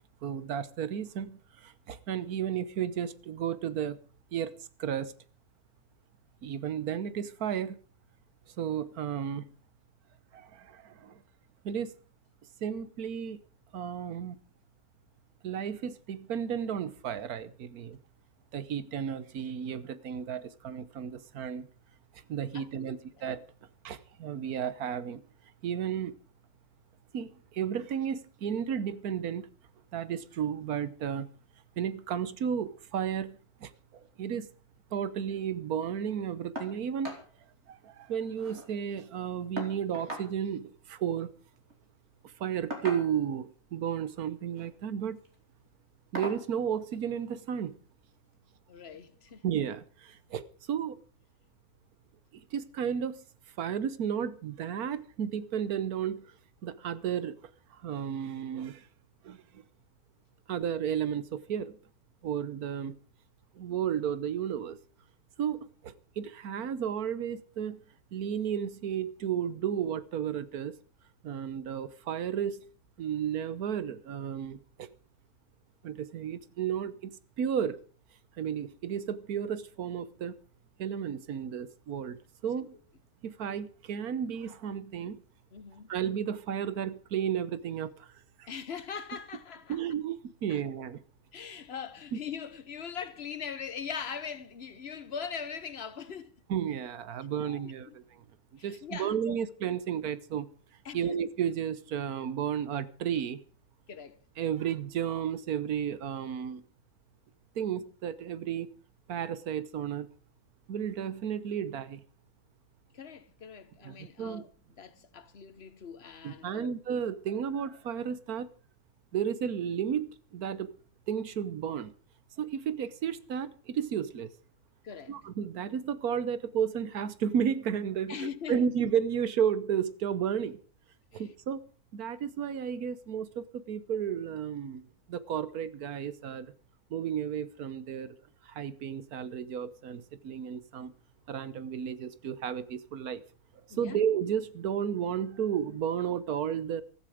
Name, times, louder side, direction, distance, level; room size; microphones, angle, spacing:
voice 1, 0.2-4.0 4.3-4.5 4.8-5.1 6.4-7.8 8.6-9.4 10.3-11.2 11.6-11.9 12.6-13.4 13.7-14.4 15.4-18.0 18.5-21.7 22.3-23.4 23.8-25.2 25.6-26.1 27.1-29.5 29.9-31.3 31.8-34.5 34.9-37.2 37.7-41.3 42.4-45.2 46.1-47.8 49.4-51.0 52.3-53.2 53.6-56.3 56.6-57.4 57.7-58.8 59.2-59.4 60.5-61.8 62.2-63.0 63.5-64.8 65.4-67.8 68.1-70.8 71.2-72.6 73.0-74.9 75.8-77.1 77.4-77.8 78.4-80.4 80.8-82.7 83.2-85.2 85.9-88.1 88.4-88.5 89.7-91.0 92.1-92.2 96.5-98.2 98.6-100.5 100.9-103.4 104.4-106.6 107.5-108.7 109.1-110.1 110.7-112.0 113.8-114.4 116.2-118.5 119.1-120.7 121.1-121.9 122.4-124.3 125.1-130.6 131.1-131.6 131.9-136.5 136.9-138.2 138.4-140.9 141.3-143.2 143.8-146.8, right 8 dB, 90° right, 1.5 m, -33 dB
voice 2, 22.5-23.0 48.7-49.4 82.6-82.7 85.5-85.9 88.5-89.8 90.5-90.6 91.3-96.3 97.4-98.0 98.6-99.4 100.8-101.2 103.9-104.2 112.9-114.5 114.8-116.7 124.8-125.1 128.1-128.6 131.1-131.2 143.7-144.0, left 7 dB, 50° left, 1.2 m, -41 dB
sound 1, 36.5-36.8 37.0-37.3 37.6-37.7 38.0-38.7 39.6-40.3 41.5-41.7 42.7-43.4 44.4-44.7 45.2-45.4 46.1-46.5 47.7-47.8 48.3-48.4, right 1 dB, 50° right, 3.6 m, -39 dB
15.0 x 14.5 x 5.0 m
omnidirectional pair, 1.5 m